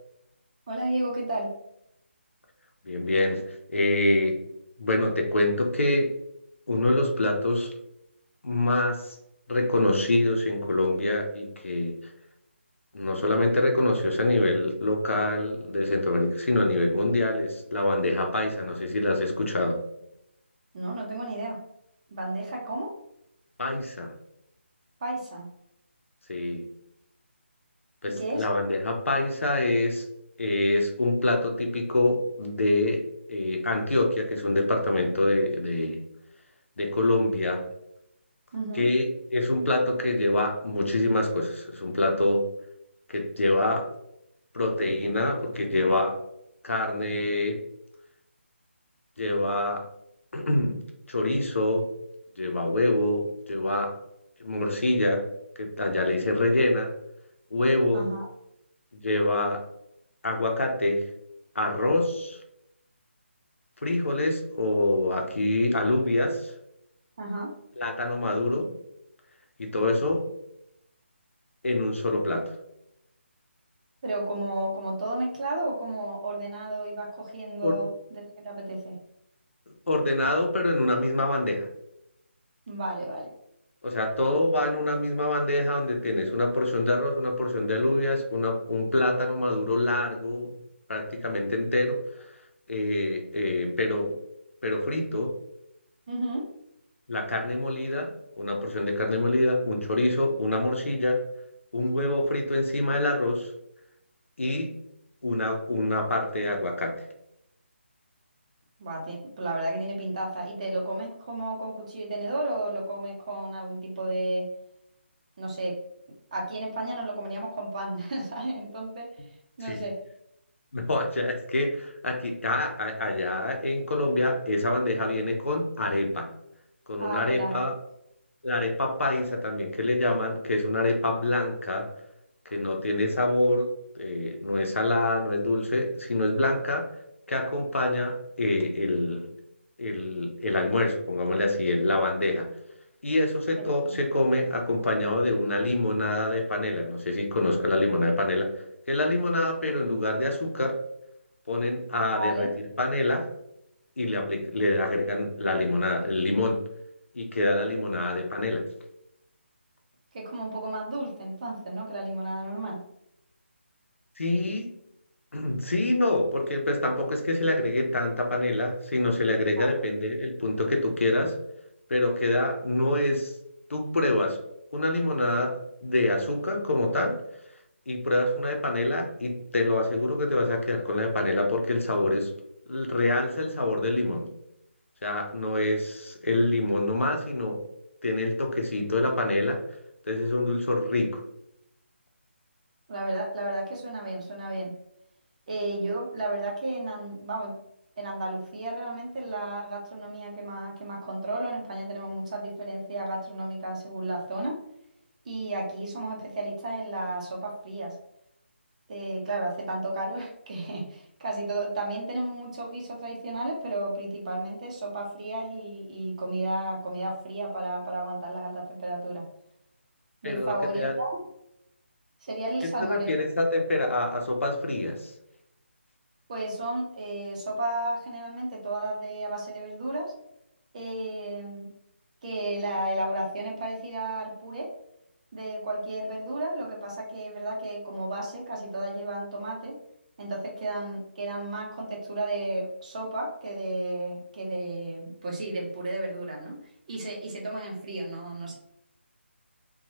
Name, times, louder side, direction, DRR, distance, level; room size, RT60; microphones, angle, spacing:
voice 1, 0.7-1.6 20.7-21.6 22.1-22.9 25.0-25.5 28.1-28.5 38.5-38.9 57.9-58.3 67.2-67.5 74.0-79.0 82.7-83.3 96.1-96.5 108.8-114.5 115.4-115.8 116.3-119.1 119.6-120.0 127.0-127.7 143.6-144.0 152.1-152.5 157.9-158.0 160.1-162.8 169.6-169.7 192.9-194.8 195.5-197.6 198.0-204.6 205.2-208.0 208.9-219.3 220.2-221.2 222.2-223.1 226.3-230.1 230.7-231.8 232.2-234.7 235.3-239.8 240.2-246.6 246.9-248.6, right 1 dB, 35° right, -1 dB, 0.7 m, -32 dB
voice 2, 2.8-3.4 3.7-4.4 4.8-6.1 6.7-7.7 8.4-9.2 9.5-12.0 12.9-19.8 23.6-24.1 26.3-26.6 28.0-30.0 30.4-33.0 33.3-36.0 36.8-37.7 38.7-39.1 39.3-42.5 43.1-43.9 44.5-46.2 46.6-47.6 49.2-49.8 50.3-50.8 51.1-51.9 52.4-53.9 54.4-55.2 55.6-56.9 57.5-58.1 58.9-59.6 60.2-61.1 61.5-62.4 63.8-66.5 67.8-68.7 69.6-70.2 71.6-72.5 77.6-77.8 79.9-81.7 83.8-90.5 90.9-92.0 92.7-94.2 94.6-95.3 97.1-98.1 98.4-101.2 101.7-103.5 104.4-104.7 105.2-107.1 119.7-119.8 120.7-126.3 126.9-127.7 128.4-131.9 132.5-133.7 133.9-136.9 137.3-139.3 139.8-142.5 143.0-148.6 148.9-150.7 151.5-153.3 154.0-156.6 157.1-158.6 164.2-164.7 165.3-171.4 171.9-173.3 173.7-174.4 174.7-177.1 177.9-182.3 182.7-184.3 185.0-187.6 188.0-189.6 190.0-191.2 220.2-220.9 222.6-225.1, left 2 dB, 85° left, 3 dB, 0.7 m, -26 dB
2.9 x 2.3 x 2.8 m, 0.78 s
figure-of-eight pair, 160°, 7 cm